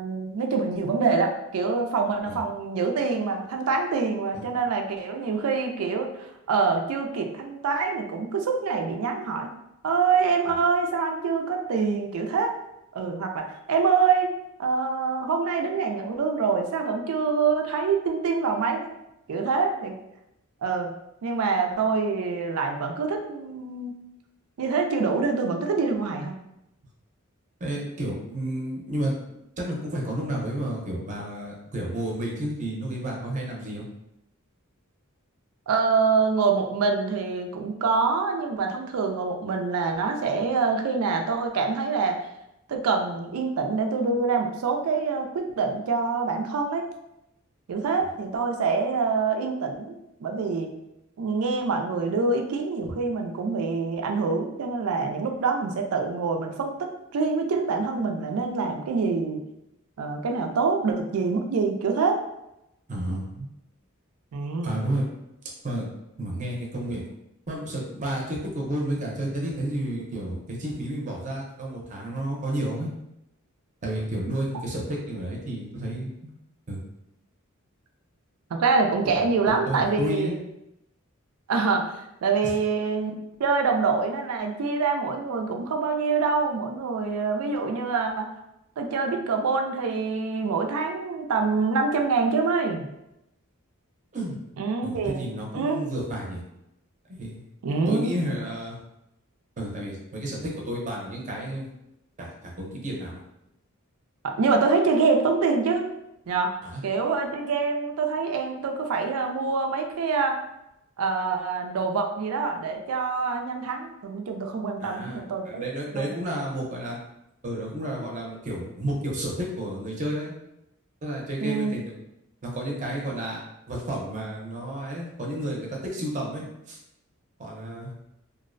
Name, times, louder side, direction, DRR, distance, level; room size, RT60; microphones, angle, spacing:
voice 1, 0.0-9.5 9.8-12.5 12.9-14.3 14.6-18.9 19.3-19.9 20.6-20.9 21.2-23.9 24.6-26.3 35.7-42.2 42.7-46.8 47.7-50.7 51.2-59.4 60.0-62.2 64.3-64.7 78.5-80.4 81.5-81.8 82.2-88.3 88.8-92.8 94.6-95.2 95.5-95.8 97.6-98.1 104.2-105.9 106.3-106.5 106.8-110.4 111.0-116.1 121.4-121.8, right 4 dB, 85° right, 3 dB, 0.4 m, -25 dB
voice 2, 27.6-29.1 29.6-33.8 62.9-63.3 64.6-65.0 65.6-65.9 66.2-67.0 67.5-72.9 73.8-76.3 76.7-76.8 79.0-79.2 79.7-80.4 82.4-82.5 94.1-94.4 94.8-96.4 97.1-97.4 97.8-98.8 99.6-101.7 102.2-103.2 106.6-106.8 114.8-115.2 115.4-117.0 117.4-120.3 121.0-121.9 122.4-123.4 123.7-126.8 127.4-127.9, right 1 dB, 35° right, -2 dB, 0.6 m, -31 dB
2.5 x 2.0 x 2.5 m, 0.85 s
head